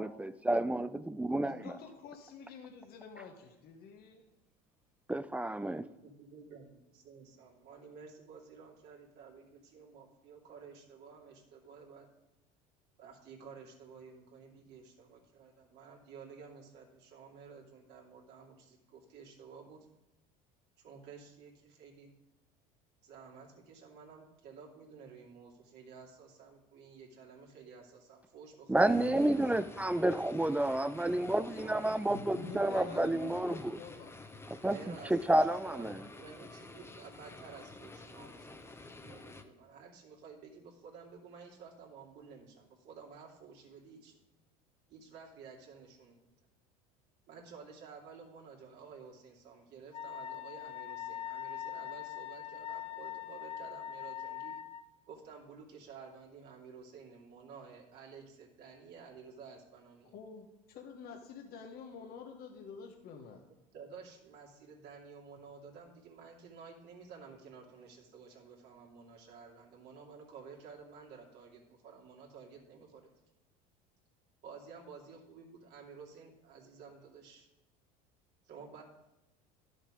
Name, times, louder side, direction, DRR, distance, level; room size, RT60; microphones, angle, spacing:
voice 1, 0.0-1.8 5.1-5.8 28.7-33.8 34.6-36.0, right 1 dB, 5° right, 14 dB, 0.4 m, -30 dB
voice 2, 1.4-4.2 32.1-34.1 60.1-63.4, left 6 dB, 55° left, 3 dB, 1.3 m, -48 dB
voice 3, 6.0-12.1 13.0-19.9 20.8-22.1 23.0-29.4 31.4-31.8 32.9-33.3 34.7-44.2 44.9-46.3 47.3-54.6 55.1-60.1 63.7-73.1 74.4-77.5 78.4-78.8, right 5 dB, 60° right, -1 dB, 2.7 m, -52 dB
sound 1, 28.7-39.4, left 2 dB, 15° left, 1.0 m, -50 dB
Wind instrument woodwind instrument, 49.9-54.8, left 11 dB, 30° left, 0.7 m, -42 dB
11.5 x 6.5 x 5.0 m, 0.94 s
hypercardioid pair, 90°, 19 cm